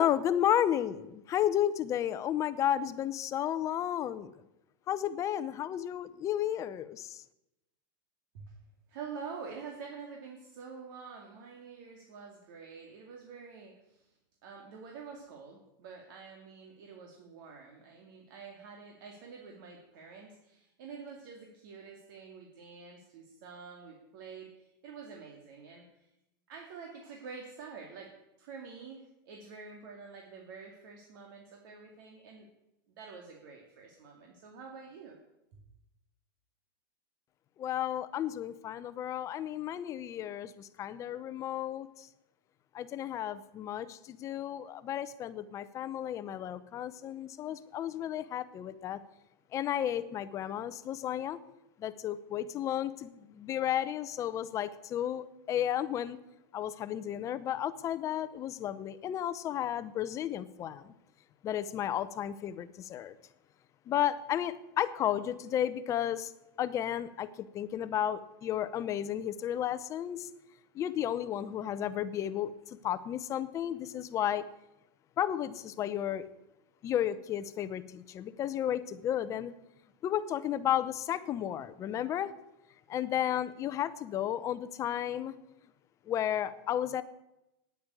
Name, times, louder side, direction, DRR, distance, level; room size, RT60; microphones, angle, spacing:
voice 1, 0.0-4.3 4.9-7.2 37.6-42.1 42.7-49.0 49.5-51.4 51.8-56.2 56.5-60.9 61.4-63.1 63.9-66.3 66.6-70.3 70.7-74.4 75.2-76.3 76.8-79.5 80.0-82.3 82.9-85.4 86.1-87.0, left 10 dB, 25° left, 13 dB, 0.7 m, -33 dB
voice 2, 8.9-14.1 14.4-26.1 26.5-32.5 33.0-35.2 35.5-35.6, right 5 dB, 65° right, 1 dB, 2.3 m, -47 dB
9.5 x 8.7 x 9.7 m, 0.90 s
supercardioid pair, 150°, 12 cm